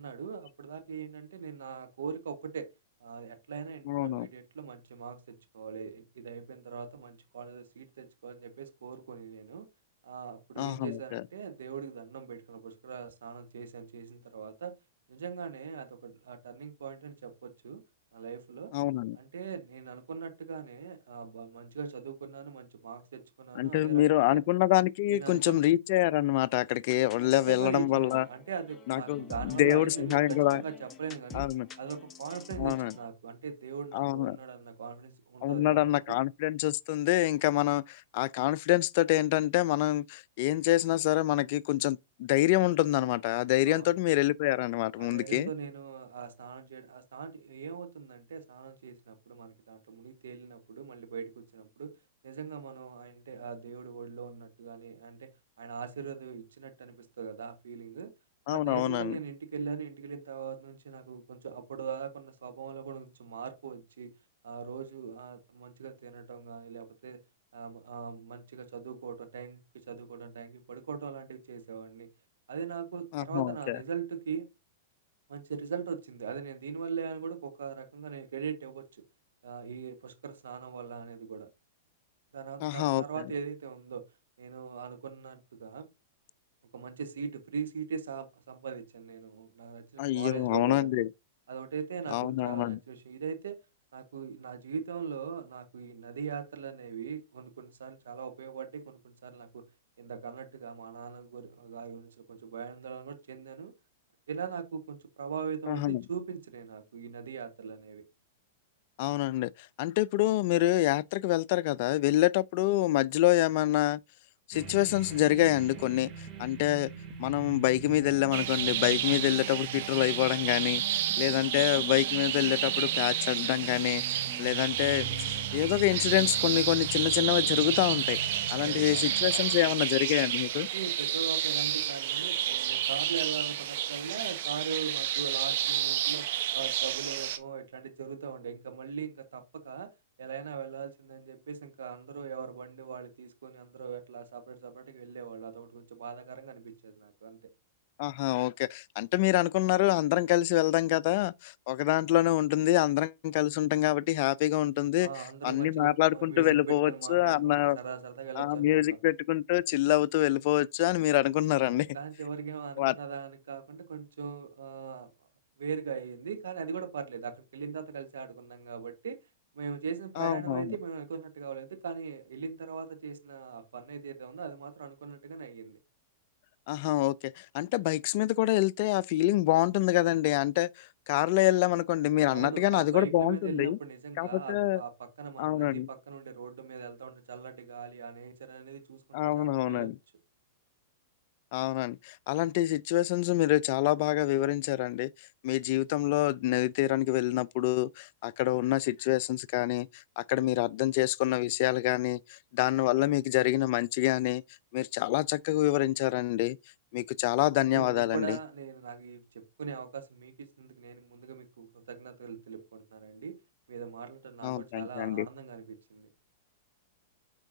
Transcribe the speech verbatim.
అన్నాడు. అప్పటిదాకా ఏంటంటే నేను నా కోరిక ఒక్కటే ఆహ్, ఎట్లైనా అవును. ఇంటర్మీడియేట్‌లో మంచి మార్క్స్ తెచ్చుకోవాలి. ఇది అయిపోయిన తర్వాత మంచి కాలేజ్‌లో సీట్ తెచ్చుకోవాలని చెప్పేసి కోరుకొని నేను ఆహ్, అప్పుడు ఏం ఆహా! ఓకే. చేశానంటే దేవుడికి దండం పెట్టుకున్న పుష్కర స్నానం చేశాను. చేసిన తర్వాత నిజంగానే అదొక ఆహ్, టర్నింగ్ పాయింట్ అని చెప్పొచ్చు నా లైఫ్‌లో. అవునండి. అంటే నేను అనుకున్నట్టుగానే ఆహ్, బ మంచిగా చదువుకున్నాను. మంచి మార్క్స్ తెచ్చుకున్నాను. అంటే అదే మీరు రకంగా అనుకున్న దానికి నేను కొంచెం అనుకున్న రీచ్ అయ్యారన్నమాట. అక్కడికి వెళ్ళ ఖచ్చితంగా వెళ్ళడం రీచ్ వల్ల అయ్యాను. అంటే అది నాకు అది దానివల్ల దేవుడి అయిపోయిందని సహాయం కూడా ఖచ్చితంగా చెప్పలేను గానీ, అవును. అదొక కాన్ఫిడెన్స్ ఇచ్చింది అవునండి. నాకు. అంటే దేవుడు నాతో అవును. ఉన్నాడన్న కాన్ఫిడెన్స్ ఉంటది కదా ఉన్నాడన్న మనకి. కాన్ఫిడెన్స్ ఒస్తుంది. ఇంకా మనం ఆ కాన్ఫిడెన్స్ తోటేంటంటే, మనం ఏం చేసినా సరే మనకి కొంచెం ధైర్యం ఉంటుందనమాట. ఆ అవును. ధైర్యంతోటి మీరెళ్ళిపోయారనమాట ఆ ముందుకి. ధైర్యంతో నేను ఆ స్నానం చేయడం ఆ స్నానం చే ఏమవుతుందంటే స్నానం చేసినప్పుడు మనకి దాంట్లో మునిగి తేలినప్పుడు మళ్ళీ బయటకొచ్చినప్పుడు నిజంగా మనం అంటే ఆ దేవుడి ఒడిలో ఉన్నట్టు గాని, అంటే ఆయన ఆశీర్వాదం ఇచ్చినట్టు అనిపిస్తది కదా! ఆ ఫీలింగు. ఆ టైంలో అవునవునండి. నేను ఇంటికెళ్ళాను. ఇంటికెళ్ళిన తర్వాత నుంచి నాకు కొంచెం అప్పటిదాకా ఉన్న స్వభావంలో కూడా కొంచెం మార్పు వచ్చి ఆహ్, రోజు ఆహ్, మంచిగా తినటం గాని, లేపోతే ఆహ్, ఆహ్, మంచిగా చదువుకోవటం, టైంకి చదువుకోవడం, టైంకి పడుకోవటం లాంటివి చేసేవాడిని. అది నాకు ఆహా! తర్వాత నా ఓకే. రిజల్ట్‌కి మంచి రిజల్టొచ్చింది. అది నేను దీనివల్లే అని గూడా ఒక రకంగా నేను క్రెడిట్ ఇవ్వచ్చు. ఆహ్, ఈ పుష్కర స్నానం వల్ల అనేది గూడా. తర త ఆహా! ఓకే. తర్వాత ఏదైతే ఉందో నేను అనుకున్నట్టుగా ఒక మంచి సీటు, ఫ్రీ సీటే సా సంపాదిచ్చాను నేను. నాకు నచ్చిన అయ్యో! కాలేజ్‌లో గూడా. అవునండి. అదొకటైతే నాకు చాలా అవునవునండి. నచ్చిన విషయం. ఇదైతే నాకు నా జీవితంలో నాకు ఈ నది యాత్రలనేవి కొన్ని కొన్ని సార్లు చాలా ఉపయోగపడ్డాయి. కొన్ని కొన్ని సార్లు నాకు ఇందాకన్నట్టుగా మా నాన్న గురి గారి గురించి కొంచెం భయాందోళన కూడా చెందాను. ఇలా నాకు కొంచెం ప్రభావితం ఆహా! అనేది చూపించినియి నాకు ఈ నది యాత్రలనేవి. అవునండి. అంటే ఇప్పుడు మీరు యాత్రకు వెళ్తారు కదా! వెళ్ళేటప్పుడు మధ్యలో ఏమన్నా సిట్యుయేషన్స్ జరిగాయండి కొన్ని? అంటే మనం బైక్ మీదెళ్ళామనుకోండి, బైక్ మీదెళ్ళేటప్పుడు పెట్రోల్ అయిపోవడం గానీ, లేదంటే బైక్ మీదెళ్ళేటప్పుడు ప్యాచ్ అడ్డం కానీ, లేదంటే ఏదో ఒక ఇన్సిడెంట్స్ కొన్ని కొన్ని చిన్న చిన్నవి జరుగుతా ఉంటాయి. అలాంటి ఓకే. సిట్యుయేషన్స్ ఏమన్నా జరిగాయండి మీకు? అంటే పెట్రోల్ ఆఫ్ ఇలాంటివి కాదు గానీ, మేము కార్‌లో ఎళ్ళాలనుకున్నప్పుడల్లా కారు మాకు లాస్ట్ మూమెంట్‌లో ఆహ్, ట్రబుల్ అవ్వటం ఇట్లాంటివి జరుగుతా ఉంటాయి. ఇంక మళ్ళీ ఇంక తప్పక ఎలా అయినా వెళ్ళాల్సిందని జెప్పేసి ఇంకా అందరూ ఎవరి బండి వాళ్ళు తీసుకొని అందరూ అట్లా సెపరేట్ సెపరేట్‌గా వెళ్ళేవాళ్ళు. అదొకటి కొంచెం బాధాకరంగా అనిపిచ్చేది నాకు అంతే. ఆహా! ఓకే. అంటే మీరనుకున్నారు అందరం కలిసి వెళ్దాం కదా! ఒక దాంట్లోనే ఉంటుంది. అందరం కలిసుంటాం కాబట్టి హ్యాపీగా ఉంటుంది. ఆ! అందరూ అన్నీ మంచిగా ఆహ్, మాట్లాడుకుంటూ మ్యూజిక్ పెట్టుకొని వెళ్ళిపోవచ్చు అన్న మాట్లాడుకుంటూ సరదా సరదాగా ఆ! మ్యూజిక్ వెళ్ళొచ్చనుకున్నాను. పెట్టుకుంటూ చిల్ అవుతూ వెళ్ళిపోవచ్చు అని మీరనుకుంటున్నారండి. కానీ చివరికేమో వ అనుకున్న దానికి కాకుండా కొంచెం ఆహ్, వేరుగా అయింది. కానీ అది గూడా పర్లేదు. అక్కడికెళ్ళిన తర్వాత కలిసి ఆడుకున్నాం గాబట్టి, మేము చేసిన ప్రయాణం అయితే అవునవును. మేము అనుకున్నట్టుగా అవ్వలేదు. కానీ ఎళ్ళిన తర్వాత చేసిన ఫన్ ఏదైతే ఉందో అది మాత్రం అనుకున్నట్టుగానే అయ్యింది. ఆహా! ఓకే. అంటే బైక్స్ మీద కూడా ఎళ్తే ఆ ఫీలింగ్ బావుంటుంది గదండీ! అంటే కార్‌లో ఎళ్ళామనుకోండి అవును. మీరన్నట్టుగానే ఆ అది కూడా బైకుల మీద బావుంటుంది. ఎళ్ళినప్పుడు నిజంగా కాపోతే ఆహ్, ఆ పక్కన మనం నది అవునండి. పక్కన ఉండే రోడ్డు మీద ఎళ్తా ఉంటే చల్లటి గాలి, ఆ నేచర్ అనేది చూసుకుంటా చాలా అవునవునండి. వెళ్ళొచ్చు. అవునండి. అలాంటి సిట్యుయేషన్స్ మీరు చాలా బాగా వివరించారండి. మీ జీవితంలో నది తీరానికి వెళ్ళినప్పుడు, అక్కడ ఉన్న సిట్యుయేషన్స్ కానీ, అక్కడ మీరు అర్థం చేసుకున్న విషయాలు గానీ, దానివల్ల మీకు జరిగిన మంచి గాని, మీరు చాలా చక్కగా వివరించారండి. మీకు చాలా మీకు కూడా ధన్యవాదాలండి. నేను నాకు ఈ చెప్పుకునే అవకాశం మీకిచ్చినందుకు నేను ముందుగా మీకు కృతజ్ఞతలు తెలుపుకుంటున్నానండి. మీతో మాట్లాడటం నాకు అవును. కూడా థాంక్ చాలా యూ అండి. ఆనందంగా అనిపించింది.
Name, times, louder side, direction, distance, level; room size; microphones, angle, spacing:
voice 1, 0.0-2.7 3.0-9.7 10.0-14.8 15.1-17.8 18.1-18.7 19.1-24.4 25.1-25.6 27.2-31.5 31.8-36.2 43.6-43.9 45.0-51.9 52.2-55.3 55.6-58.1 58.5-64.1 64.4-67.2 67.5-72.1 72.5-74.5 75.3-78.9 79.4-81.5 82.3-84.0 84.4-85.9 86.7-91.1 91.5-93.6 93.9-99.7 100.0-103.7 104.3-108.1 121.4-121.5 128.5-129.7 130.5-136.3 136.5-139.9 140.2-147.5 155.0-159.0 161.6-165.1 165.6-169.2 169.5-175.8 182.3-189.9 207.6-213.4 213.7-216.1, right 6 dB, 80° right, 1.5 m, -40 dB
voice 2, 3.9-4.3 10.6-11.2 18.7-19.2 23.6-28.2 28.9-30.6 31.3-31.7 32.6-32.9 33.9-34.4 35.4-45.5 58.5-59.2 73.1-73.8 82.6-83.0 90.0-91.1 92.1-92.8 105.7-106.0 109.0-109.5 109.8-114.0 114.5-116.9 117.2-128.2 128.5-130.7 148.0-157.8 158.4-161.9 162.8-162.9 170.2-170.7 176.7-183.8 184.2-184.8 185.4-185.9 189.1-190.0 191.5-195.1 195.4-204.4 204.7-206.6 206.9-208.4 214.4-215.3, left 16 dB, 55° left, 0.4 m, -26 dB
sound 1, 26.9-33.1, left 7 dB, 25° left, 1.0 m, -48 dB
sound 2, 114.5-129.3, right 5 dB, 25° right, 2.9 m, -42 dB
sound 3, 118.3-137.4, right 12 dB, 60° right, 0.9 m, -31 dB
8.9 x 4.5 x 2.7 m
hypercardioid pair, 115°, 0 cm